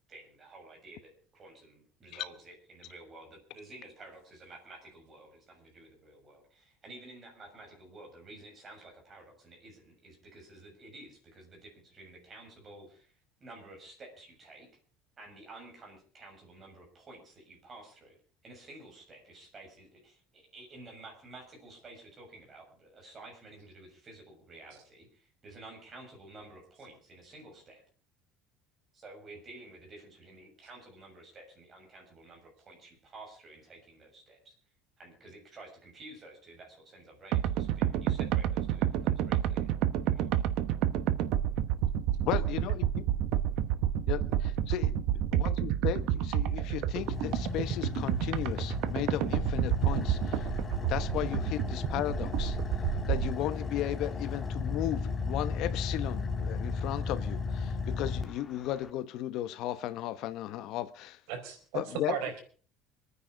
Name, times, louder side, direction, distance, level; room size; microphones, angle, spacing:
voice 1, 0.1-14.7 15.2-18.2 18.4-27.8 28.9-34.5 35.0-39.7 40.0-40.4, right 2 dB, 25° right, 7.1 m, -51 dB
sound 1, 37.3-53.3, right 11 dB, 60° right, 1.1 m, -30 dB
voice 2, 42.3-42.8 44.1-44.9 45.3-50.6 50.9-52.6 53.1-61.2 61.7-62.2, left 13 dB, 55° left, 0.9 m, -35 dB
Car / Idling, 46.0-58.9, left 4 dB, 20° left, 1.5 m, -35 dB
voice 3, 61.3-62.4, right 8 dB, 85° right, 4.8 m, -36 dB
26.0 x 9.8 x 5.0 m
cardioid pair, 165°, 0 cm